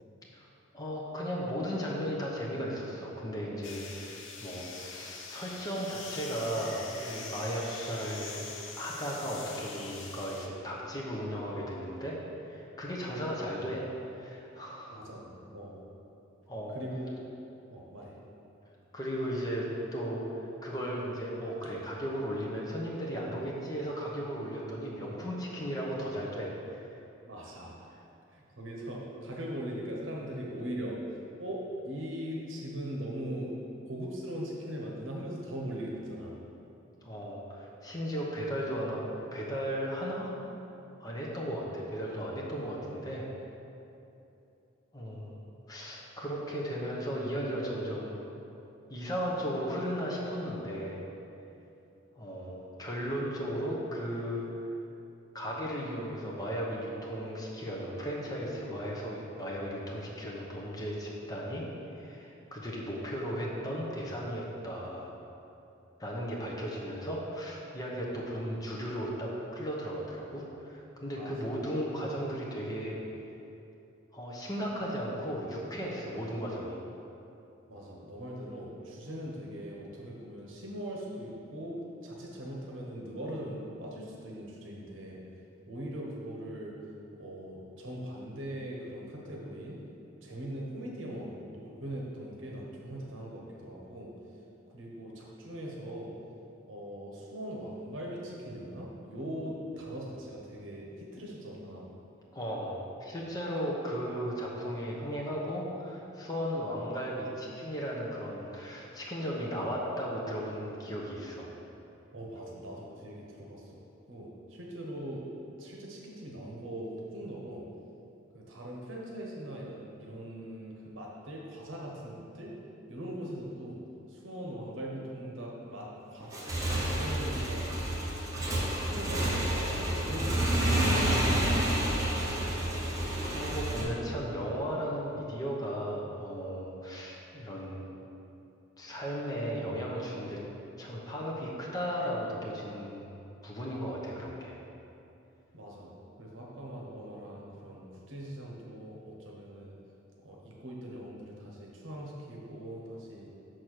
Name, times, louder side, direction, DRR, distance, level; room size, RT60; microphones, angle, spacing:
voice 1, 0.7-8.5 8.8-12.2 12.4-13.9 14.2-15.0 16.5-16.8 18.9-26.9 37.0-39.0 39.3-40.3 41.0-43.3 44.9-45.4 45.7-48.2 48.9-51.0 52.2-54.5 55.3-61.7 61.9-65.1 66.0-73.0 74.1-76.8 102.3-111.5 133.2-137.8 138.8-140.4 140.8-143.1 143.4-144.6, equal, 20° left, -4 dB, 0.9 m, -36 dB
sound 1, 3.6-10.5, left 4 dB, 75° left, 0.8 m, -44 dB
voice 2, 14.9-15.9 16.7-17.1 17.7-18.2 27.2-27.8 28.3-33.6 33.8-36.4 42.3-42.4 71.2-71.3 77.7-85.2 85.7-86.7 87.2-89.8 90.2-94.1 94.7-96.1 96.7-101.9 112.1-113.8 114.1-115.2 115.6-117.6 118.3-122.5 122.9-123.8 124.1-128.0 128.4-131.4 145.5-145.9 146.2-149.8 150.2-153.3, right 1 dB, 75° right, -2 dB, 1.1 m, -41 dB
Motorcycle / Engine, 126.2-133.8, right 1 dB, 15° right, 1.1 m, -29 dB
6.4 x 4.5 x 6.4 m, 2.8 s
head